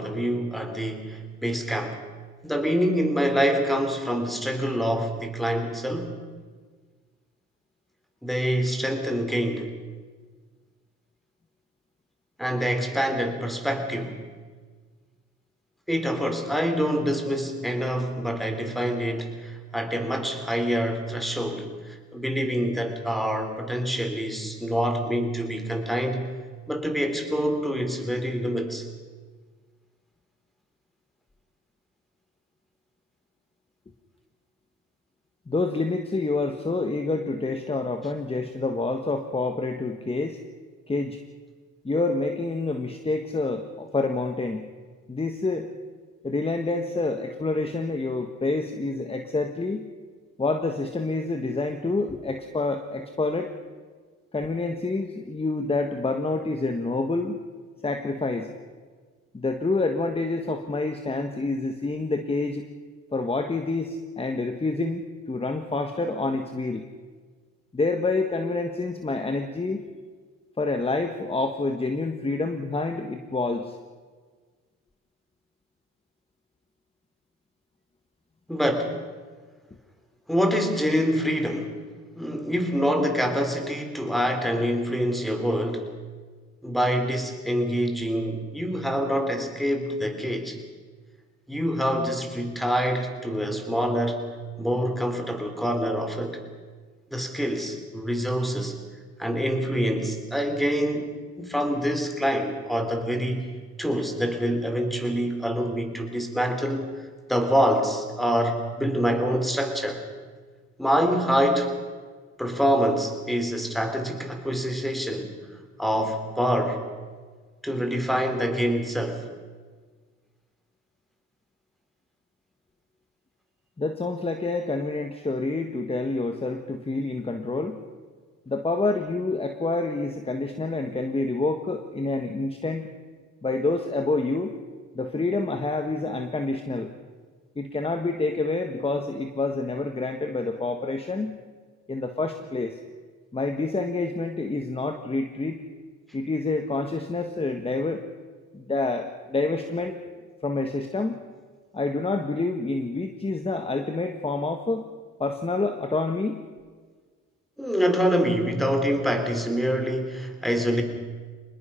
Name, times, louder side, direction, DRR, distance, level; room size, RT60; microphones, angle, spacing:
voice 1, 0.0-2.0 2.4-6.1 8.2-9.7 12.4-14.2 15.9-26.3 26.7-28.9 78.5-78.9 80.3-81.8 82.2-85.9 86.6-90.6 91.5-94.2 94.6-96.4 97.1-98.7 99.2-103.5 103.8-106.9 107.3-110.0 110.8-111.7 112.4-115.3 115.8-116.8 117.6-119.2 157.6-160.8, equal, ahead, 5 dB, 3.7 m, -26 dB
voice 2, 35.5-40.4 40.9-41.2 41.8-44.7 45.1-45.7 46.2-49.9 50.4-53.5 54.3-57.4 57.8-58.5 59.3-62.7 63.1-65.0 65.3-66.9 67.7-69.8 70.6-73.8 123.8-127.8 128.5-132.9 133.4-134.5 134.9-136.9 137.6-141.3 141.9-142.8 143.3-145.6 146.1-148.0 148.5-150.0 150.4-151.2 151.7-154.9 155.2-156.4, left 3 dB, 20° left, 7 dB, 1.4 m, -27 dB
25.0 x 20.0 x 5.8 m, 1.5 s
cardioid pair, 90°, 30 cm